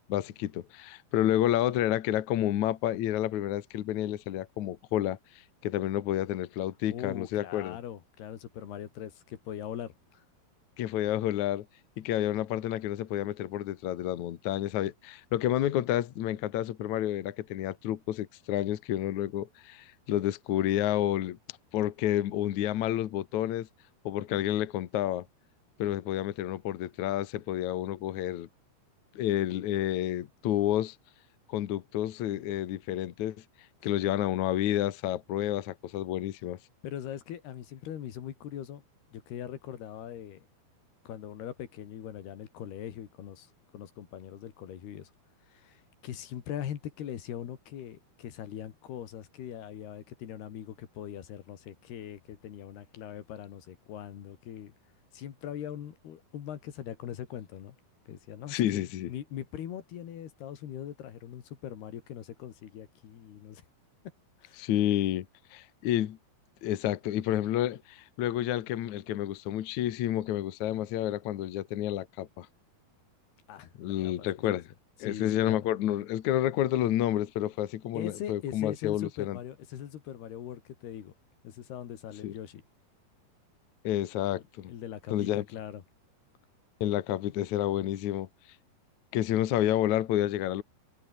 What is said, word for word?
basiquito. Pero luego la otra era que era como un mapa y era la primera vez que él venía y le salía como cola, que también no podía tener flautica, no Uh, se acuerda, claro, claro, en Super Mario tres que podía volar. que podía volar y que había una parte en la que uno se podía meter por detrás de las montañas. había- Lo que más me contaba, me encantaba de Super Mario era que tenía trucos extraños que uno luego los descubría o le- porque hundía mal los botones o porque alguien le contaba, pero se podía meter uno por detrás, se podía uno coger el, eh, tubos, conductos eh, eh, diferentes que los llevan a uno a vidas, a pruebas, a cosas buenísimas. Pero sabes que a mí siempre me hizo muy curioso, yo que ya recordaba de cuando uno era pequeño y bueno, ya en el colegio y con los, con los compañeros del colegio y eso, que siempre había gente que le decía a uno que, que salían cosas, que había, que tenía un amigo que podía hacer no sé qué, que tenía una clave para no sé cuándo, que siempre había un, un, un man que salía con ese cuento, ¿no? Que decía, no, es Sí, sí, que sí. mi, mi primo tiene de Estados Unidos, le trajeron un Super Mario que no se consigue aquí, y no sé. Sí, y exacto. Y por ejemplo, luego ya el que, el que me gustó muchísimo, que me gustaba demasiado, era cuando él ya tenía la capa. Ah, la L- capa ¿Recuerda? sensación. Sí, Ese sí, sí, ya no me claro. acuerdo, no- es que no recuerdo los nombres, pero fue así como, la- Ese, fue como ese es así el Super evolucionando. Mario, ese es el Super Mario World que te digo. Ese es a donde sale el Sí, Yoshi, el, exacto. el de la Donde capita, ya claro. en la capita ese era buenísimo. Que si uno sabía volar, podía llegar a...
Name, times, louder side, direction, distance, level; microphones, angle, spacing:
voice 1, 0.1-5.2 5.6-7.8 10.8-11.7 12.0-21.4 21.7-23.7 24.0-25.3 25.8-28.5 29.2-31.0 31.5-33.4 33.8-36.6 58.5-59.1 64.6-65.3 65.5-66.2 66.6-72.5 73.8-74.7 75.0-79.4 82.2-82.3 83.8-84.7 85.1-85.4 86.8-88.3 89.1-90.6, left 12 dB, 60° left, 2.2 m, -30 dB
voice 2, 6.9-10.2 36.8-38.8 39.1-40.5 41.1-43.5 43.7-45.1 45.5-54.7 55.1-57.8 58.1-63.6 64.4-64.7 73.5-74.6 75.0-75.6 77.9-81.1 81.4-82.6 84.3-84.4 84.7-85.8, left 10 dB, 85° left, 4.3 m, -41 dB
omnidirectional pair, 4.5 m